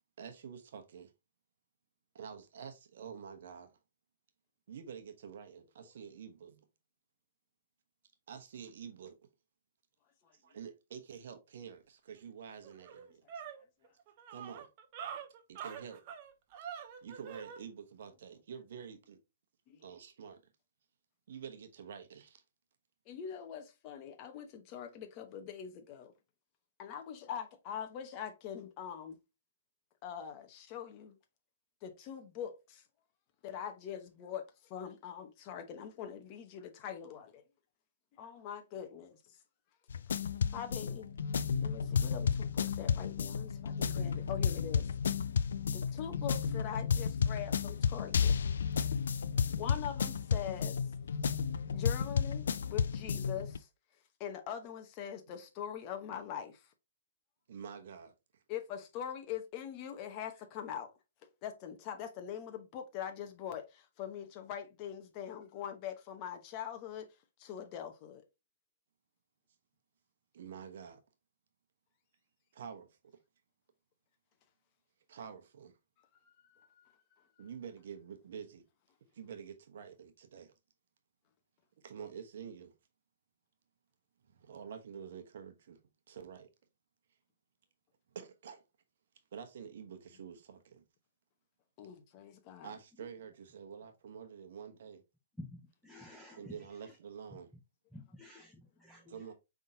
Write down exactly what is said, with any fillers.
as she was talking, and I was asked, oh my God, you better get to writing. I see an ebook. I see an ebook. And it can help parents, because you wise in that area. Come on. It can help. You can write an ebook about that. You're very uh, smart. You better get to writing. And you know what's funny? I went to Target a couple of days ago, and I wish I c- I wish I can um uh show you the two books that I just bought from um Target. I'm going to read you the title of it. Oh my goodness! Hi, baby. Let me see what other two books that right now. Let me see if I can grab it. Oh, here it is. The two books that I just grabbed from Target. One of them says Journaling with Jesus, and the other one says The Story of My Life. My God. If a story is in you, it has to come out. That's the top, that's the name of the book that I just bought for me to write things down, going back from my childhood to adulthood. My God. Powerful. Powerful. You better get r- busy. You better get to writing today. Come on, it's in you. All I can do is encourage you to write. But I seen the ebook as she was talking. Mm, praise I God. straight heard you say, well, I promoted it one day, and then I left it alone. Come on.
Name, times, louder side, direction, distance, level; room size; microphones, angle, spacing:
voice 1, 0.2-1.1 2.1-3.8 4.7-6.6 8.3-9.1 10.4-13.2 14.3-14.7 15.5-16.0 17.0-19.2 19.8-20.4 21.3-22.4 57.5-58.1 70.3-71.0 72.5-73.0 75.1-75.7 77.4-78.6 79.1-80.5 81.8-82.7 84.2-85.8 86.1-86.5 88.1-88.6 89.3-90.8 92.6-95.0 96.3-97.5 99.0-99.3, right 7 dB, 70° right, 1.0 m, -48 dB
sound 1, 12.2-12.3 12.6-17.6, right 8 dB, 45° right, 0.8 m, -45 dB
voice 2, 23.1-26.1 26.8-29.2 30.0-31.2 31.8-32.8 33.4-37.4 38.2-39.4 40.5-41.1 41.6-44.9 45.7-48.3 49.6-50.8 51.7-53.7 54.2-56.7 58.5-60.9 61.4-67.1 67.4-68.2 76.2-76.9 91.8-92.7, left 9 dB, 40° left, 1.0 m, -43 dB
sound 2, 39.9-53.6, left 6 dB, 80° left, 0.3 m, -32 dB
voice 3, 95.4-97.0 97.3-97.4 97.9-99.3, left 1 dB, 5° left, 0.8 m, -51 dB
5.3 x 3.6 x 2.8 m
hypercardioid pair, 135°, 0 cm